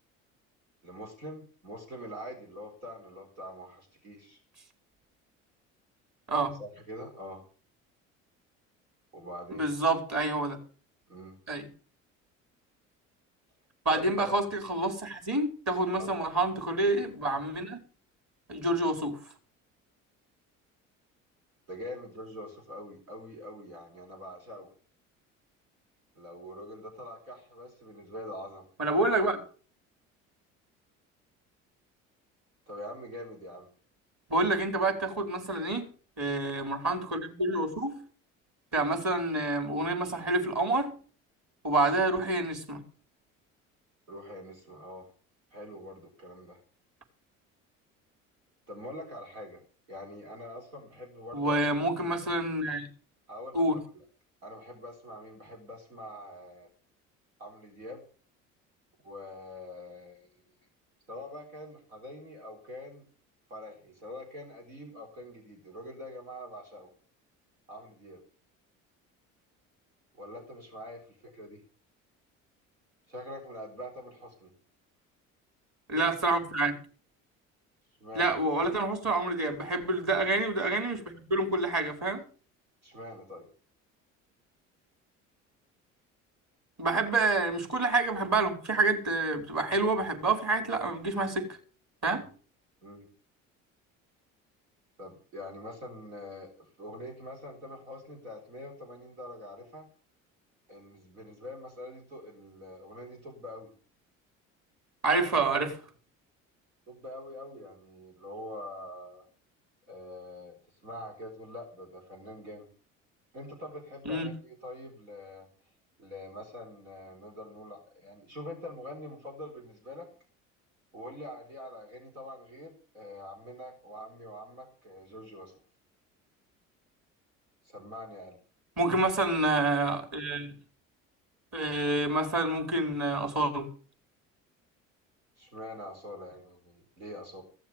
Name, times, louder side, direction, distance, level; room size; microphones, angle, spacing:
voice 1, 0.8-4.4 6.6-7.4 9.1-9.7 11.1-11.4 13.9-14.3 16.0-16.1 21.7-24.7 26.1-28.7 32.7-33.7 44.1-45.1 45.5-46.6 48.7-49.6 49.9-52.2 53.3-53.6 53.9-54.0 54.4-56.7 57.4-58.0 59.0-60.5 61.1-63.1 63.5-66.9 67.7-68.2 70.1-71.6 73.1-74.5 78.0-78.4 82.8-83.5 92.1-92.3 92.8-93.1 95.0-99.9 100.7-103.7 106.9-109.2 109.9-110.6 110.8-112.7 113.3-115.5 116.0-120.1 120.9-125.5 127.6-128.4 135.4-137.4, left 1 dB, 90° right, 4.3 m, -44 dB
voice 2, 9.5-10.6 11.5-11.7 13.9-17.8 18.5-19.2 28.8-29.4 34.3-35.9 36.2-38.0 38.7-40.9 41.6-42.8 51.3-52.9 53.5-53.8 75.9-76.8 78.2-82.2 86.8-91.5 92.0-92.3 105.0-105.8 114.1-114.3 128.8-130.5 131.5-133.7, right 2 dB, 40° right, 5.1 m, -28 dB
16.0 x 7.2 x 8.3 m
hypercardioid pair, 65°, 40 cm